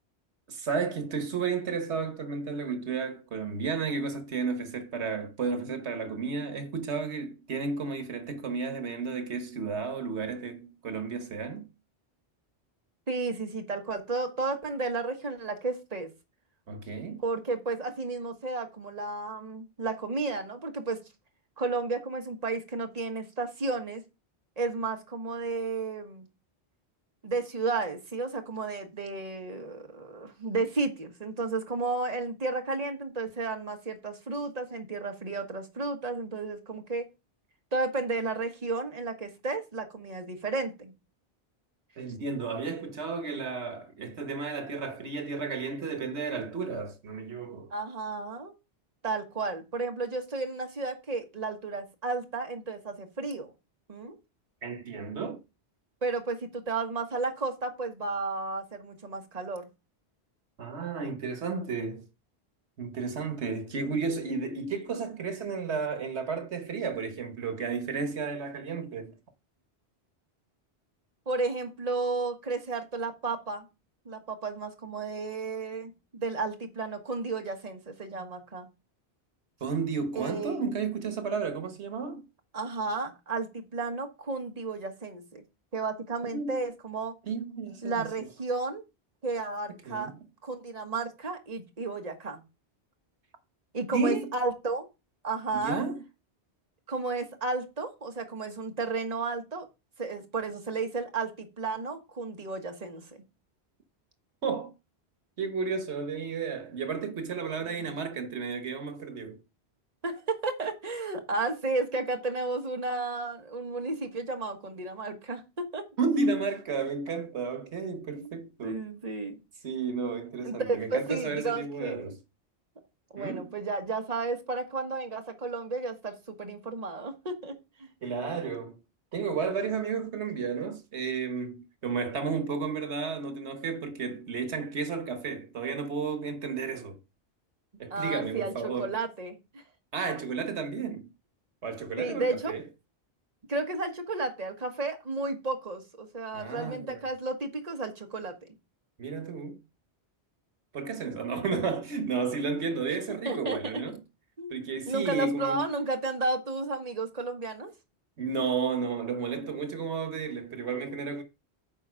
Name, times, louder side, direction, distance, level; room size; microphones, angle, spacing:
voice 1, 0.5-11.7 16.7-17.2 42.0-47.7 54.6-55.4 60.6-62.1 62.8-69.2 79.6-82.2 86.3-86.6 87.3-88.3 89.9-90.2 93.9-94.3 95.5-96.0 104.4-104.7 105.4-109.4 116.0-118.8 119.6-122.2 123.2-123.5 128.0-128.8 129.1-137.0 137.8-139.0 139.9-141.1 141.6-142.6 146.3-147.0 149.0-149.6 150.7-154.0 154.5-155.6 158.2-161.2, right 5 dB, 85° right, 1.5 m, -32 dB
voice 2, 13.1-16.1 17.2-21.0 21.6-24.0 24.6-26.3 27.2-37.1 37.7-40.9 47.7-48.5 49.0-53.5 53.9-54.1 56.0-59.7 71.3-73.6 74.0-78.7 80.1-80.7 82.5-85.4 85.7-87.1 87.8-88.8 89.2-90.1 90.4-92.4 93.7-94.9 95.2-95.8 96.9-99.7 100.0-103.0 107.7-108.0 110.0-115.8 116.2-116.3 118.2-119.4 120.4-122.1 123.1-127.9 137.9-139.6 142.0-142.5 143.5-148.5 152.9-153.0 153.2-153.7 154.4-154.6 154.9-157.7, right 3 dB, 35° right, 1.4 m, -33 dB
9.7 x 3.9 x 6.2 m
omnidirectional pair, 1.1 m